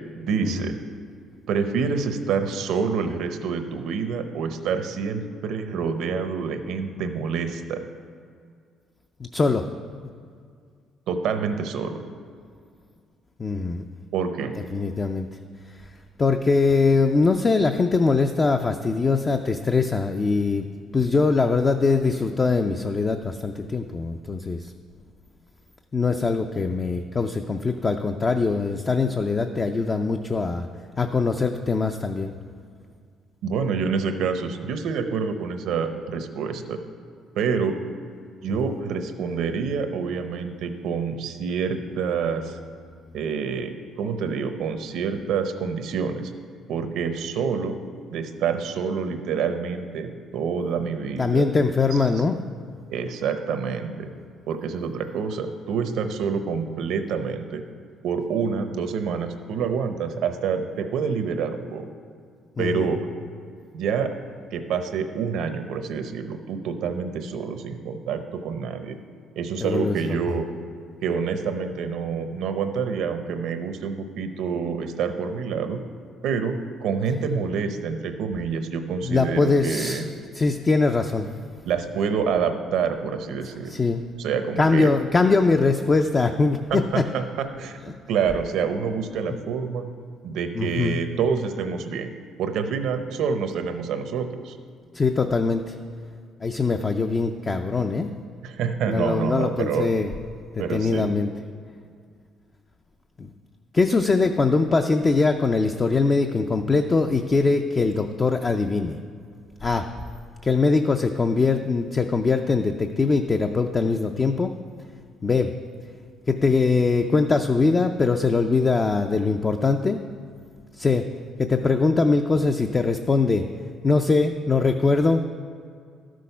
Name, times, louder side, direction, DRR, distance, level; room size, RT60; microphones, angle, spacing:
voice 1, 0.2-0.8 1.5-7.8 11.1-12.0 14.1-14.5 33.4-36.8 37.4-37.8 38.4-42.6 43.1-46.3 46.7-47.8 48.1-51.4 51.9-52.1 52.9-54.1 54.5-57.6 58.0-61.9 62.6-63.0 63.7-64.1 64.5-69.0 69.4-70.5 71.0-75.8 76.2-80.1 81.6-83.7 84.2-84.9 86.7-87.8 88.1-89.9 90.2-92.1 92.4-94.6 98.4-99.9 100.6-101.1, right 6 dB, 80° right, 8 dB, 0.8 m, -27 dB
voice 2, 9.2-9.7 13.4-13.8 14.7-15.3 16.2-20.6 20.9-24.7 25.9-30.7 31.0-32.3 51.2-52.4 62.6-62.9 69.6-70.4 79.0-80.0 80.3-81.3 83.7-84.0 84.6-87.0 90.5-91.0 94.9-95.7 96.4-98.1 98.9-100.1 100.6-101.3 103.2-103.3 103.7-109.0 109.6-109.8 110.4-114.5 115.2-115.5 116.3-120.0 120.8-121.0 121.4-123.5 123.8-125.3, left 4 dB, 25° left, 6 dB, 0.4 m, -22 dB
12.5 x 6.3 x 5.5 m, 2.2 s
cardioid pair, 110°, 0 cm